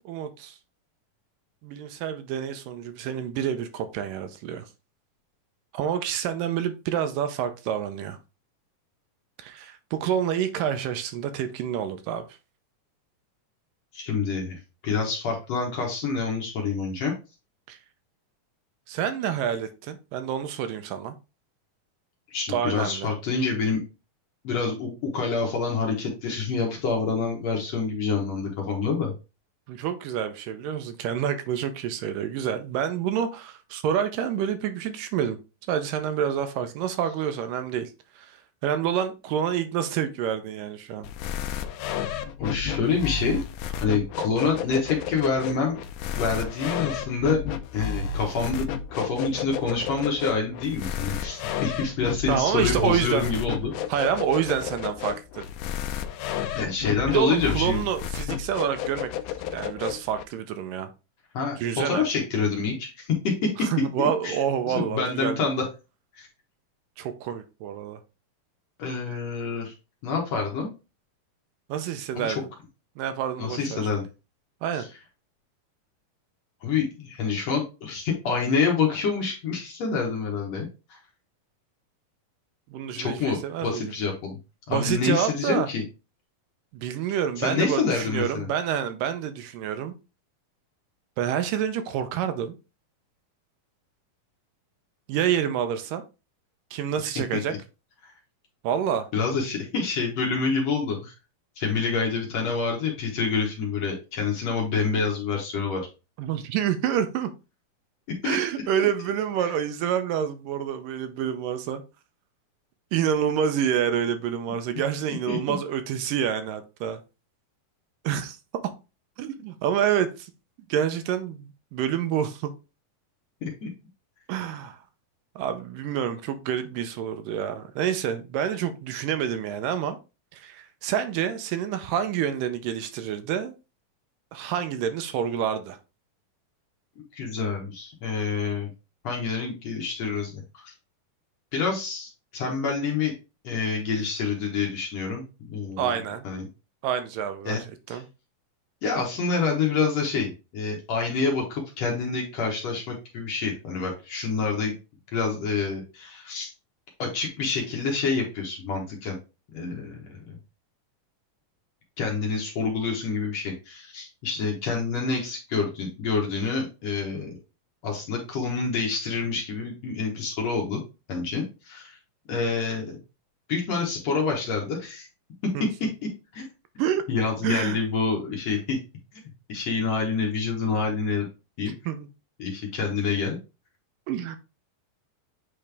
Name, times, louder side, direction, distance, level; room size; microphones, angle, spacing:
voice 1, 0.1-0.6 1.6-4.7 5.7-8.2 9.4-12.2 17.7-17.8 18.9-21.1 22.5-23.1 29.7-35.4 35.7-37.9 38.2-38.4 38.6-41.1 52.3-53.3 53.9-55.5 57.1-59.1 59.5-60.9 61.6-62.0 63.6-65.4 67.0-68.0 71.7-72.5 73.0-73.9 74.6-74.9 82.7-83.9 84.7-85.7 86.7-89.9 91.2-92.5 95.1-96.0 96.7-97.5 98.6-99.1 106.2-107.3 108.2-111.8 112.9-117.0 118.0-118.4 119.2-120.3 120.7-122.5 124.3-124.8 125.4-130.0 130.3-133.5 134.3-135.8 145.8-146.3 146.8-148.1 175.5-175.7 176.8-177.0 177.4-177.8 181.9-182.1 184.1-184.4, right 9 dB, 80° right, 2.2 m, -28 dB
voice 2, 13.9-14.6 14.8-17.1 22.3-23.8 24.4-29.1 42.4-43.4 43.8-45.8 46.1-47.5 47.7-48.7 48.9-54.0 56.5-57.8 61.3-64.4 64.7-65.6 66.2-66.3 68.8-69.7 70.0-70.7 72.2-72.4 73.4-74.0 74.7-74.8 76.6-81.0 82.9-84.4 84.7-85.8 87.4-88.5 97.0-97.4 98.0-98.1 99.1-101.1 101.6-105.9 108.2-108.4 108.7-108.9 115.3-115.4 123.4-123.7 137.1-138.7 139.0-140.7 141.5-143.1 143.4-146.0 146.2-146.4 147.5-147.6 147.9-148.0 148.8-154.7 155.1-156.5 157.0-159.2 159.5-160.4 162.0-167.3 167.8-170.8 171.1-172.0 172.3-173.0 173.5-175.1 175.4-176.5 177.1-178.8 179.1-179.2 179.5-181.3 181.6-181.7 182.4-183.4, left 5 dB, 60° left, 2.0 m, -27 dB
sound 1, 41.0-60.2, left 8 dB, 80° left, 1.9 m, -32 dB
8.7 x 3.3 x 3.3 m
omnidirectional pair, 4.0 m